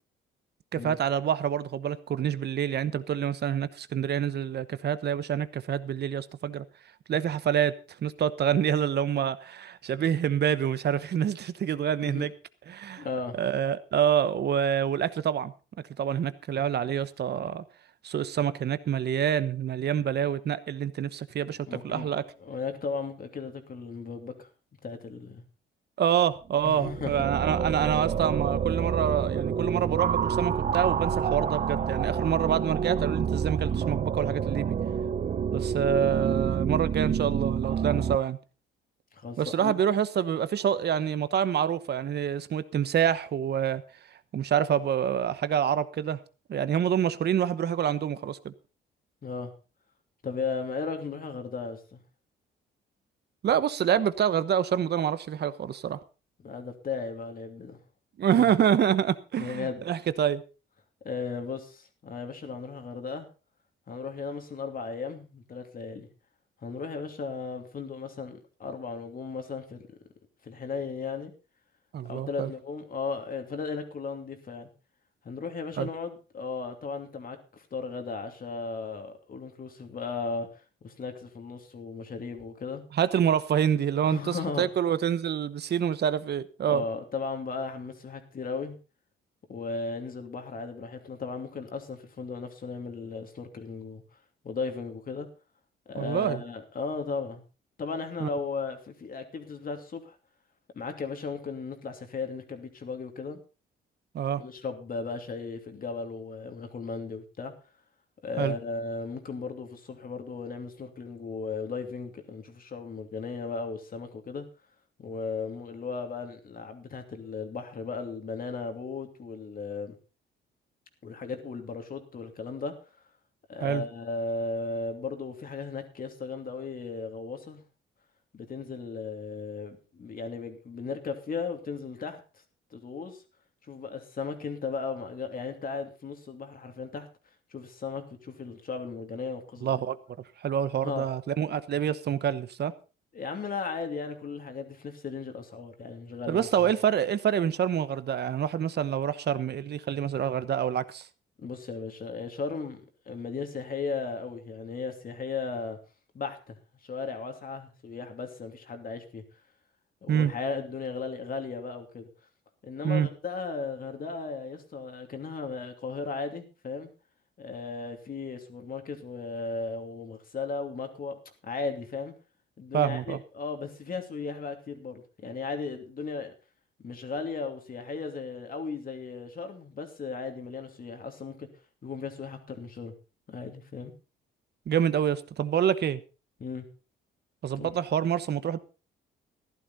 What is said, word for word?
كافيهات مم. على البحر برضه، خد بالك كورنيش بالليل. يعني انت بتقول لي مثلا هناك في اسكندريه ننزل كافيهات، لا يا باشا هناك كافيهات بالليل يا اسطى فجره. تلاقي في حفلات، في ناس بتقعد تغني يلا اللي هم شبيه امبابي ومش عارف إيه، الناس دي بتيجي تغني مم. هناك. اه. اه, آه و- والاكل طبعا، الاكل طبعا هناك لا يعلى عليه يا اسطى. سوق السمك هناك مليان مليان بلاوي، تنقي اللي انت نفسك فيه يا باشا وتاكل احلى اكل. وهناك طبعا ممكن كده تاكل المبكبكة بتاعت ال اه اه انا انا انا اصلا ما- كل مره يعني كل مره بروح باكل سمك وبتاع وبنسى الحوار ده بجد. يعني اخر مره بعد ما رجعت قالوا لي انت ازاي ما اكلتش مكبكه والحاجات الليبي. بس آه، المره الجايه ان شاء الله لو طلعنا سوا يعني. بس الواحد خلصان. بيروح يسطا بيبقى في شو... يعني مطاعم معروفه، يعني اسمه إيه التمساح و... ومش عارف أبقى حاجه العرب كده. يعني هم دول مشهورين، الواحد بيروح ياكل عندهم وخلاص كده. اه. طب يا ما ايه رأيك نروح الغردقة يا اسطى؟ لا بص، العيب بتاع الغردقه وشرم ده انا ما اعرفش فيه حاجه خالص الصراحه. لا، ده بتاعي بقى العيب ده. بجد. احكي طيب. آه بص آه يا باشا، لو هنروح الغردقة هنروح هنا مثلا أربع أيام تلات ليالي. هنروح يا باشا فندق مثلا أربع نجوم مثلا في ال- في الحنين يعني. أو الله تلات حلو. نجوم، اه الفنادق هناك كلها نضيفة يعني. هنروح يا باشا حلو. نقعد، اه طبعا انت معاك فطار غدا عشاء اول انكلوسيف بقى، وسناكس في النص ومشاريب وكده. حياة المرفهين دي اللي هو انت تصحى تاكل وتنزل البسين ومش عارف ايه اه. اه طبعا بقى حمام سباحة كتير أوي، وننزل البحر عادي براحتنا. طبعا ممكن اصلا في الفندق نفسه نعمل سنوركلينج و- ودايفنج وكده. والله. اه, آه طبعا. طبعا احنا اه. لو في, في اكتيفيتيز بتاعت الصبح معاك يا باشا، ممكن نطلع سفاري نركب بيتش باجي وكده، اه. ونشرب بقى شاي في الجبل و- وناكل مندي وبتاع. حلو. آه ممكن برضو في الصبح برضو نعمل سنوركلينج ودايفنج، نشوف الشعاب المرجانية بقى والسمك وكده. واللي هو بقى الألعاب بتاعت البحر بقى، البنانا بوت وال والحاجات والباراشوت والكلام ده. حلو. آه برضو في حاجات هناك يا اسطى جامدة أوي، غواصة بتنزل، آه يعني ب- بنركب فيها وبتنزل تحت تغوص. تشوف بقى السمك انت بقى مع- يعني انت قاعد في نص البحر حرفيا تحت، تشوف السمك وتشوف الشعاب المرجانية والقصص دي. الله اكبر، حلو قوي الحوار ده. اه هتلاقيه هتلاقيه بيسطا مكلف صح؟ يا عم لا عادي يعني، كل الحاجات دي في نفس رينج الأسعار يعني، مش طب غالية بس هو ايه مثلا. الفرق، ايه الفرق بين شرم والغردقه؟ يعني الواحد مثلا لو راح شرم ايه اللي يخليه مثلا يروح الغردقه او العكس؟ بص يا باشا، شرم مدينة سياحية أوي يعني، هي سياحية بحتة، شوارع واسعة سياح بس مفيش حد عايش فيها، امم. والحياة الدنيا غالية غالية بقى وكده. إنما امم. الغردقة، الغردقة يا اسطى كأنها القاهرة عادي، فاهم؟ آه في سوبر ماركت و- ومغسلة ومكوى عادي، فاهم؟ الدنيا فاهمك عادي اه. اه، بس فيها سياح بقى كتير برضه يعني، عادي الدنيا مش غالية وسياحية زي قوي زي شرم، بس عادي مليانة سياح، أصلا ممكن يكون فيها سياح أكتر من شرم، عادي فاهم؟ جامد قوي يا اسطى. طب بقول لك ايه، مم. اظبط لك حوار مرسى مطروح.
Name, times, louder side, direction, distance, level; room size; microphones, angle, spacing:
voice 1, 0.7-6.6 7.1-7.7 8.0-12.3 12.7-13.1 13.3-15.5 16.0-17.6 18.0-22.2 26.0-34.8 35.5-38.4 39.4-43.8 44.3-46.2 46.5-48.5 53.4-56.0 58.2-60.4 71.9-72.5 75.8-75.9 82.9-86.8 96.0-96.4 98.2-98.3 104.1-104.4 108.4-108.5 123.6-123.8 139.6-140.0 140.4-142.7 146.3-151.1 160.1-160.3 162.8-163.1 172.7-173.2 184.7-186.0 187.4-188.6, right 9 dB, 55° right, 1.0 m, -27 dB
voice 2, 13.0-13.4 21.7-22.1 22.4-24.5 24.8-25.4 26.6-27.2 39.1-39.7 49.2-49.5 50.2-52.0 56.4-57.8 58.4-58.5 59.4-59.8 61.0-63.3 63.9-66.1 66.6-69.8 70.4-71.3 72.1-74.7 75.2-82.8 84.0-84.7 86.7-88.8 89.5-94.0 94.4-95.3 95.9-97.4 97.8-100.2 100.7-103.4 104.4-107.5 108.2-114.5 115.0-120.0 121.0-122.7 123.5-127.6 128.3-132.2 132.7-133.2 133.7-137.1 137.5-139.7 140.8-141.1 143.1-146.5 151.4-155.8 156.1-156.5 156.8-159.2 160.0-162.1 162.6-166.9 167.4-171.2 171.4-172.1 172.6-176.3 176.8-181.5 181.8-182.9 183.3-183.9 186.4-186.7 187.6-187.7, left 4 dB, 45° left, 2.8 m, -36 dB
sound 1, 26.6-38.2, right 7 dB, 40° right, 0.6 m, -28 dB
14.5 x 11.5 x 4.0 m
cardioid pair, 90°, 20 cm